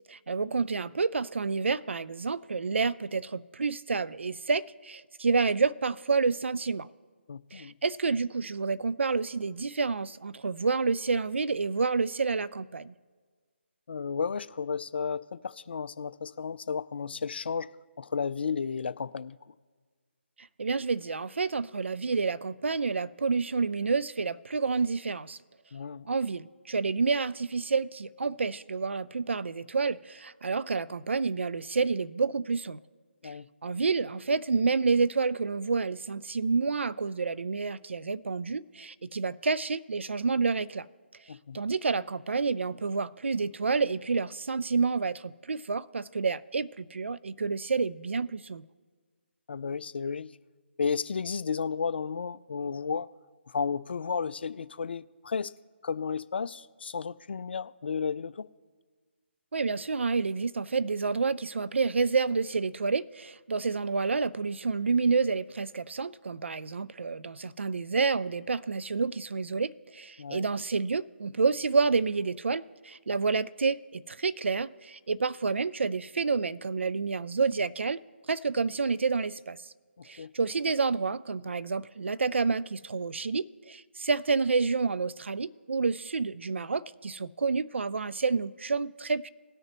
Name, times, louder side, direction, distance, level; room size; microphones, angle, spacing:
voice 1, 0.1-6.9 7.5-12.9 20.4-25.4 26.1-32.8 33.2-33.3 33.6-40.9 41.5-48.6 59.5-78.0 78.3-79.6 80.0-89.3, right 4 dB, 75° right, 0.3 m, -29 dB
voice 2, 7.3-7.8 13.9-17.7 18.0-19.4 25.7-26.1 33.2-33.5 41.3-41.6 49.5-50.3 50.8-53.1 53.5-55.5 55.8-58.5 70.2-70.5 80.0-80.3, left 5 dB, 60° left, 0.4 m, -33 dB
19.0 x 6.6 x 3.0 m
figure-of-eight pair, 150°, 7 cm